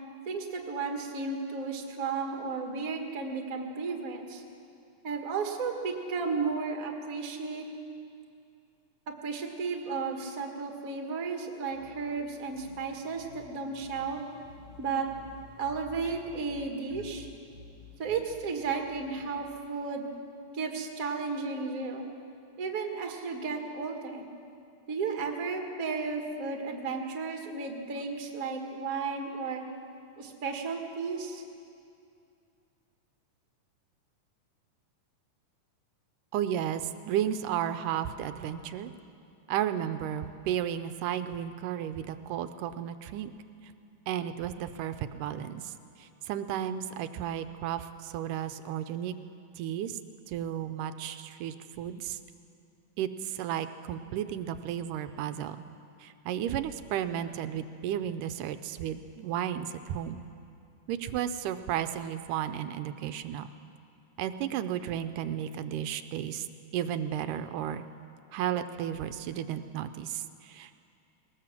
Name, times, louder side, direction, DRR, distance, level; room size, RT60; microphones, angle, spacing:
voice 1, 0.2-4.4 5.0-7.6 9.2-14.2 14.8-15.1 15.6-17.3 18.0-20.1 20.5-22.0 22.6-24.2 24.9-29.6 30.2-31.4, right 4 dB, 35° right, 3 dB, 1.6 m, -33 dB
sound 1, 11.7-19.7, left 4 dB, 70° left, 6.8 m, -52 dB
voice 2, 36.3-38.9 39.5-43.3 44.1-49.2 49.6-50.0 50.3-52.2 53.0-55.6 56.0-60.2 60.9-63.5 64.2-66.5 66.7-67.9 68.3-70.8, right 10 dB, 90° right, 10 dB, 2.3 m, -33 dB
20.0 x 18.5 x 7.5 m, 2.5 s
omnidirectional pair, 3.7 m